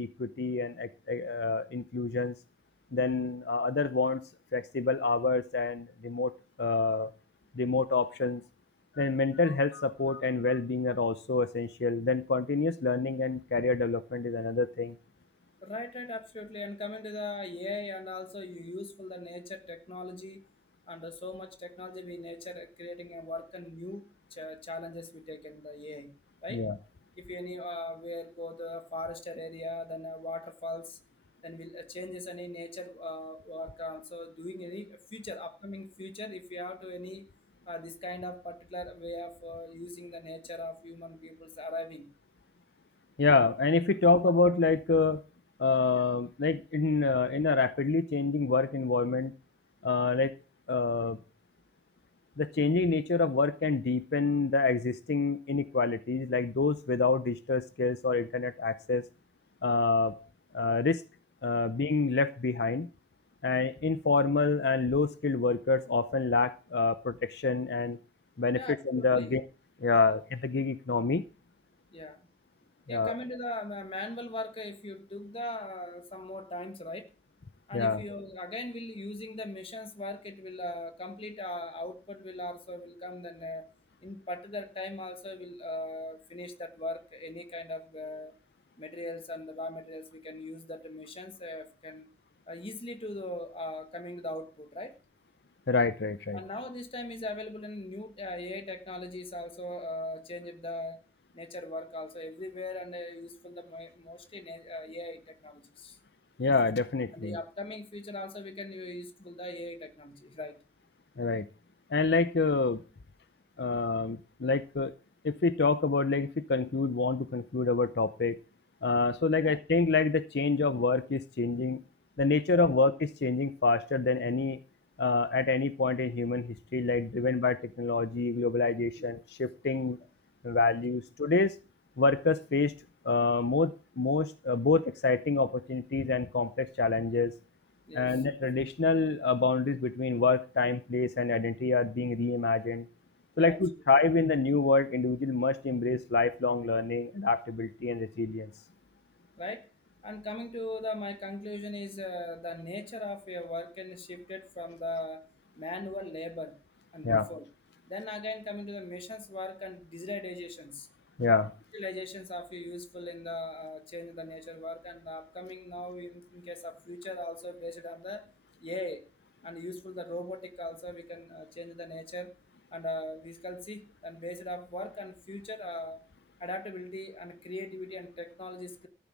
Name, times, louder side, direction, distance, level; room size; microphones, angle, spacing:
voice 1, 0.0-2.3 2.9-4.2 4.5-6.3 6.6-7.1 7.6-8.4 9.0-14.9 26.5-26.7 43.2-45.2 45.6-49.3 49.8-50.3 50.7-51.2 52.4-59.0 59.6-60.2 60.5-61.0 61.4-62.9 63.4-68.0 68.4-69.4 69.8-71.2 72.9-73.1 77.7-78.0 95.7-96.4 106.4-107.4 111.2-111.5 111.9-112.8 113.6-114.9 115.2-118.4 118.8-121.8 122.2-123.0 123.2-124.6 125.0-130.0 130.4-131.5 132.0-132.7 133.0-137.3 137.9-142.9 143.4-148.5 157.0-157.3 161.2-161.5, left 4 dB, 70° left, 0.6 m, -27 dB
voice 2, 15.6-20.4 20.9-26.1 26.4-26.6 27.2-31.0 31.4-37.2 37.7-42.1 68.5-69.3 71.9-72.3 72.9-77.1 77.7-83.7 84.0-88.4 88.8-92.1 92.5-94.9 96.3-101.0 101.3-106.0 107.1-110.6 119.4-119.6 122.5-122.8 129.0-129.1 129.9-130.0 130.7-130.8 137.9-138.1 143.3-143.6 144.0-144.1 149.3-149.7 150.0-155.3 155.6-156.6 156.9-157.5 157.9-160.9 161.7-168.2 168.6-169.1 169.4-172.3 172.7-176.1 176.4-178.9, left 1 dB, 30° left, 1.4 m, -40 dB
13.5 x 7.4 x 6.2 m
head